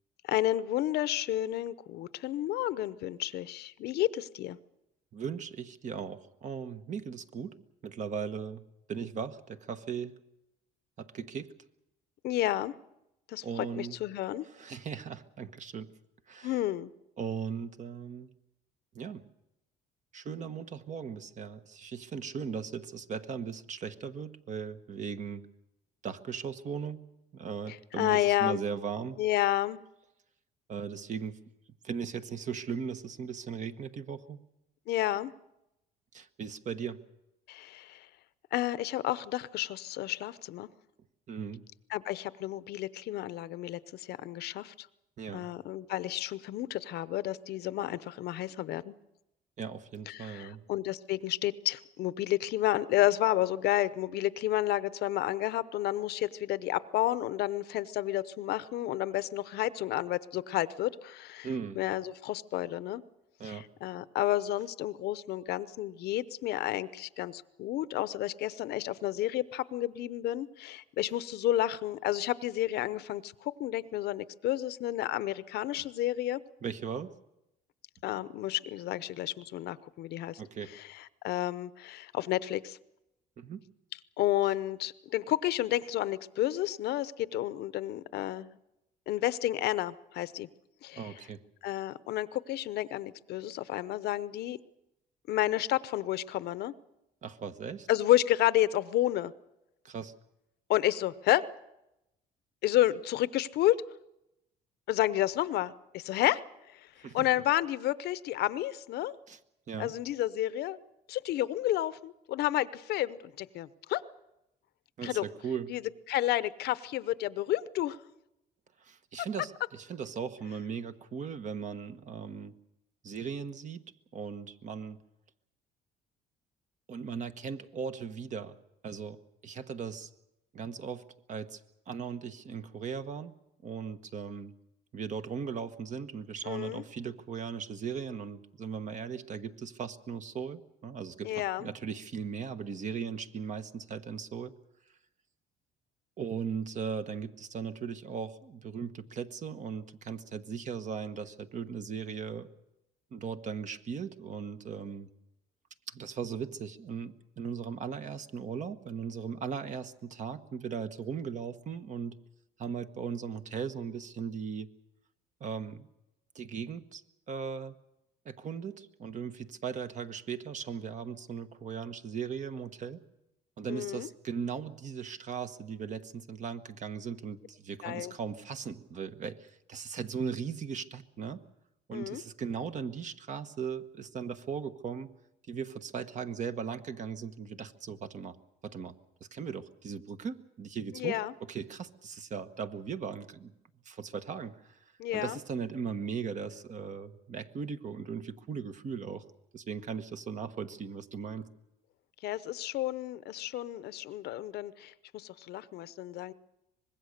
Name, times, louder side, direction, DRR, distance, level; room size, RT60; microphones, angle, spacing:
voice 1, 0.2-4.6 12.2-12.7 13.3-14.5 16.4-16.9 28.0-28.6 29.2-29.8 34.9-35.3 37.5-38.1 38.5-40.7 41.9-44.9 45.3-48.9 50.1-61.5 61.8-63.0 63.4-76.4 78.0-80.4 80.7-82.8 84.2-88.6 89.1-90.5 90.8-91.0 91.6-94.6 95.3-96.7 97.9-99.3 100.7-101.5 102.6-103.8 104.9-106.8 107.1-109.1 109.8-110.8 111.1-114.0 115.0-115.3 115.7-115.8 116.1-118.0 119.2-119.3 136.4-136.8 141.2-141.7 173.7-174.1 177.8-178.1 181.9-182.2 190.9-191.3 195.0-195.4 202.2-206.3, left 14 dB, 75° left, 16 dB, 0.8 m, -31 dB
voice 2, 5.1-7.6 7.8-10.2 11.0-11.5 13.4-14.0 14.5-15.9 16.3-16.6 17.2-18.3 18.9-19.2 20.1-25.5 26.0-27.0 27.3-29.2 30.7-31.4 31.8-34.4 36.1-37.0 41.3-41.6 45.2-45.5 49.6-50.6 61.4-61.8 63.4-63.7 76.6-77.1 80.4-80.8 83.4-83.6 91.0-91.4 97.2-97.9 99.8-100.2 107.0-107.3 109.3-109.4 109.7-109.9 115.0-115.7 118.8-122.5 123.0-123.8 124.1-125.0 126.9-128.6 128.8-130.1 130.5-131.6 131.9-133.3 133.6-134.6 134.9-144.5 146.2-152.5 153.1-155.1 155.9-162.2 162.6-164.7 165.4-165.9 166.3-167.0 167.3-167.8 168.2-173.0 173.6-181.4 181.9-185.1 185.5-188.4 188.6-188.9 189.3-191.2 191.5-193.5 193.8-194.8 195.1-199.2 199.5-201.5, right 6 dB, 45° right, 10 dB, 1.3 m, -38 dB
24.5 x 20.5 x 6.6 m, 0.88 s
cardioid pair, 110°, 17 cm